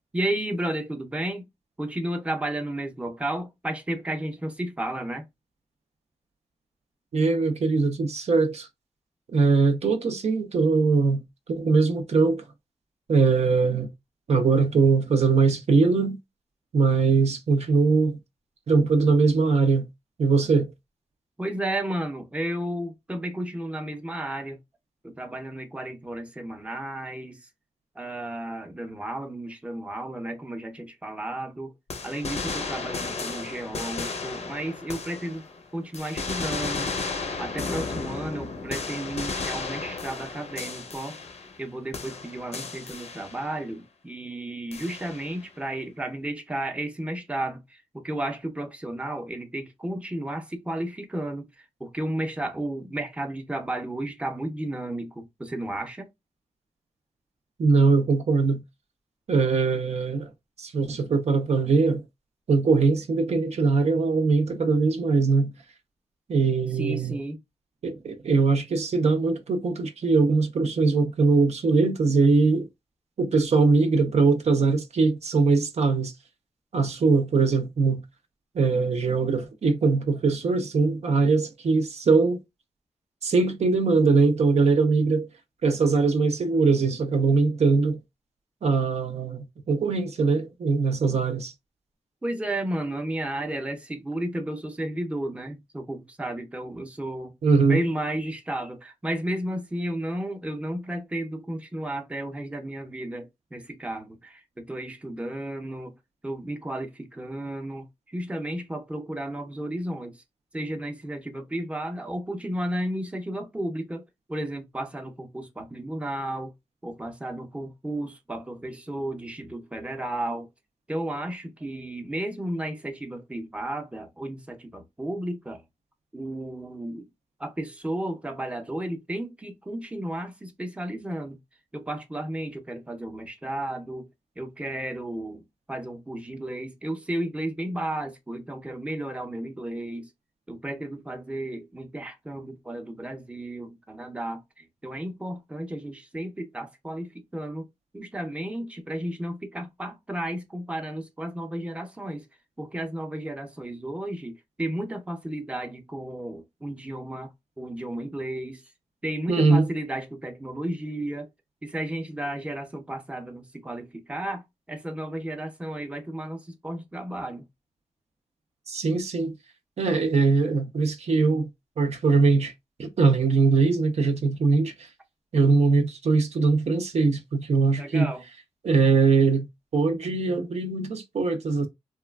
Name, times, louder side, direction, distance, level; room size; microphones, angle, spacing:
voice 1, 0.1-1.4 1.8-5.3 21.4-24.6 25.0-27.5 28.0-31.7 32.0-35.4 35.7-36.9 37.4-41.2 41.6-56.1 66.7-67.4 92.2-97.3 97.6-105.9 106.2-110.2 110.5-114.0 114.3-116.5 116.8-120.5 120.9-125.6 126.1-127.1 127.4-131.4 131.7-134.1 134.4-135.4 135.7-140.1 140.5-147.7 147.9-152.3 152.6-158.6 159.0-161.3 161.6-167.5 177.8-178.2, right 1 dB, 10° right, 0.6 m, -33 dB
voice 2, 7.1-8.7 9.3-11.2 11.5-12.4 13.1-13.9 14.3-16.2 16.7-18.2 18.7-19.9 20.2-20.7 57.6-58.6 59.3-60.3 60.6-62.0 62.5-65.5 66.3-67.2 67.8-72.7 73.2-76.1 76.7-78.0 78.6-82.4 83.2-85.3 85.6-88.0 88.6-91.5 97.4-97.8 159.3-159.7 168.7-169.3 169.8-171.5 171.8-172.5 172.8-174.9 175.3-178.1 178.6-179.5 179.7-181.7, right 4 dB, 60° right, 0.5 m, -21 dB
sound 1, 31.9-35.6 35.9-41.7 41.9-43.6 44.7-45.4, left 4 dB, 60° left, 0.5 m, -34 dB
3.0 x 2.3 x 2.2 m
wide cardioid pair, 80°, 12 cm